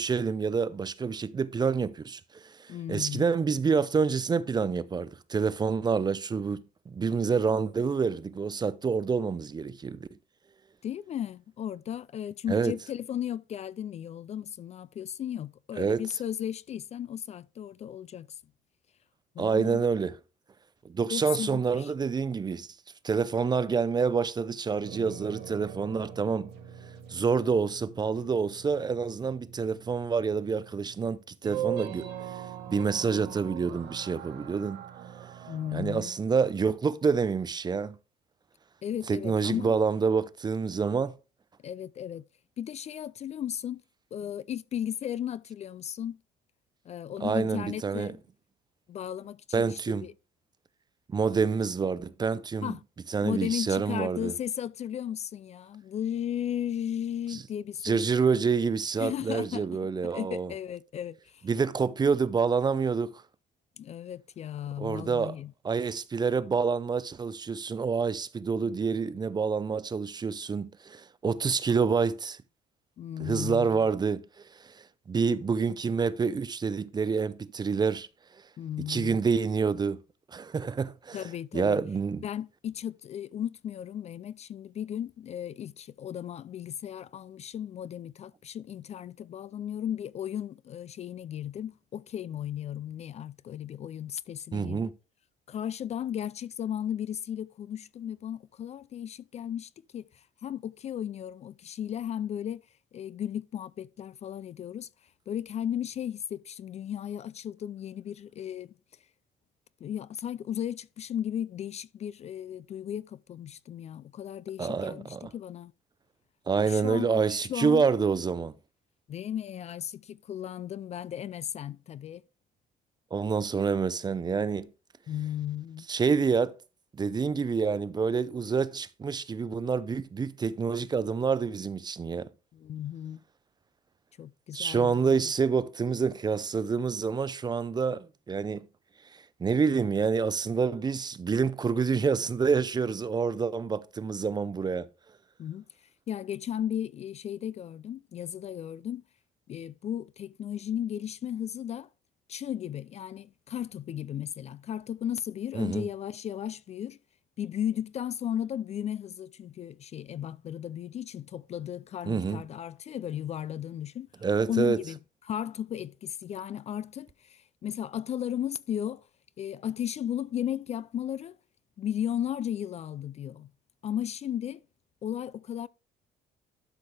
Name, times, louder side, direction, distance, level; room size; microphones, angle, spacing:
voice 1, 0.0-2.2 2.6-10.1 12.5-12.7 15.8-16.0 19.4-20.2 20.8-22.7 23.0-26.5 27.1-32.4 32.7-34.9 35.7-38.0 39.1-41.1 47.2-48.1 49.5-50.1 51.1-52.8 53.1-54.3 57.3-57.4 57.8-60.5 61.4-63.2 64.8-65.4 65.6-72.4 73.2-74.2 74.6-74.7 75.1-78.1 78.9-80.0 80.3-81.3 81.5-82.2 94.5-94.9 114.6-115.3 116.5-118.5 123.1-124.7 125.9-126.5 126.9-132.3 134.5-138.7 139.4-144.9 155.5-155.8 162.1-162.4 164.2-164.8, right 5 dB, 25° right, 0.5 m, -27 dB
voice 2, 2.7-3.2 10.8-18.4 19.4-19.8 21.1-21.9 35.5-36.2 38.8-39.8 41.6-42.2 42.6-43.8 44.1-46.2 46.9-48.2 48.9-50.1 52.6-52.8 53.2-58.0 59.0-59.7 60.0-61.5 63.8-65.5 73.0-73.9 78.6-79.2 81.1-81.8 82.2-94.9 95.5-102.6 102.9-104.9 105.3-108.7 109.8-115.7 116.6-117.9 119.1-122.2 125.1-125.9 132.5-133.2 134.2-135.2 145.4-145.7 146.1-149.0 149.5-151.9 152.3-157.0 157.4-164.1 164.5-165.0 165.2-169.1 169.4-171.4 171.8-173.5 173.8-174.6 175.0-175.7, left 10 dB, 40° left, 0.3 m, -35 dB
sound 1, 24.8-36.0, right 10 dB, 85° right, 1.7 m, -41 dB
12.0 x 5.5 x 3.3 m
cardioid pair, 110°, 17 cm